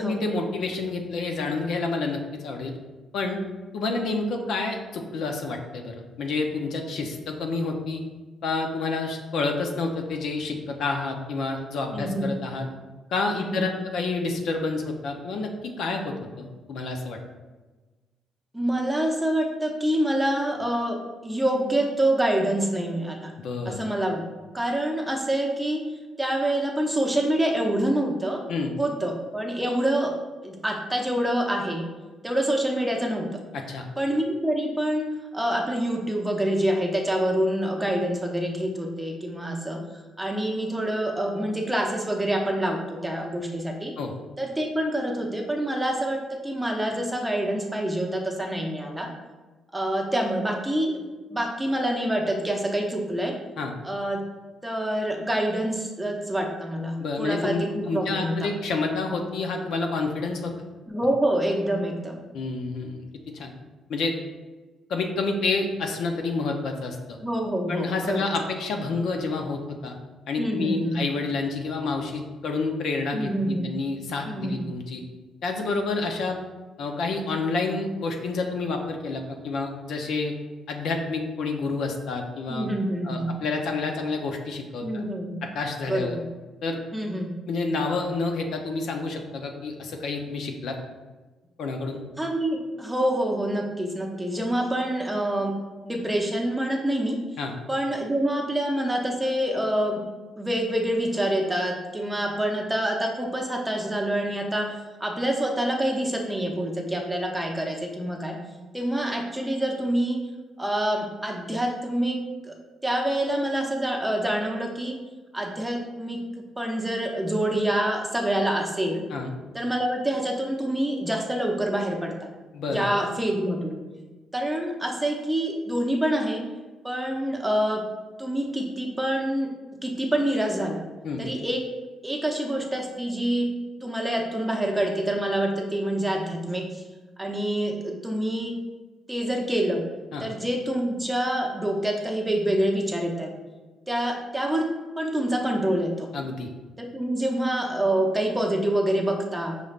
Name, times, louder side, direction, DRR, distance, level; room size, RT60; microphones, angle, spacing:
voice 1, 0.0-2.7 3.1-3.4 3.7-8.0 8.4-12.7 13.1-17.2 23.4-23.8 28.5-28.7 33.5-33.8 44.0-44.1 53.6-53.7 57.0-60.5 62.3-63.0 63.3-63.5 63.9-64.1 64.9-67.2 67.7-69.9 70.3-75.0 75.4-76.4 76.8-80.3 80.7-82.7 83.0-85.0 85.5-86.1 86.6-86.8 87.5-90.8 91.6-92.0 97.4-97.6 119.1-119.3 122.5-122.8 131.0-131.2 140.1-140.3 146.1-146.5, left 3 dB, 75° left, 3 dB, 0.5 m, -29 dB
voice 2, 11.9-12.4 13.3-13.6 18.5-23.3 23.7-24.2 24.5-25.9 26.2-28.4 28.8-30.1 30.4-31.9 32.2-33.4 34.0-39.8 40.2-43.9 44.4-49.1 49.7-53.4 53.8-54.2 54.6-58.5 60.9-62.2 67.2-68.3 70.4-71.0 73.1-73.7 74.2-74.7 82.5-83.4 84.8-85.4 85.9-86.3 86.9-87.3 92.2-95.6 95.8-97.2 97.7-100.0 100.4-108.4 108.7-110.2 110.6-112.2 112.4-112.6 112.8-115.0 115.3-119.0 119.5-122.3 122.7-123.8 124.3-126.4 126.8-127.8 128.2-129.5 129.8-130.8 131.2-131.6 132.0-133.5 133.8-136.8 137.2-138.5 139.1-139.9 140.2-143.3 143.9-144.7 145.0-146.1 146.8-149.6, right 1 dB, 10° right, 1 dB, 0.7 m, -26 dB
5.1 x 3.2 x 2.4 m, 1.2 s
cardioid pair, 90°, 0 cm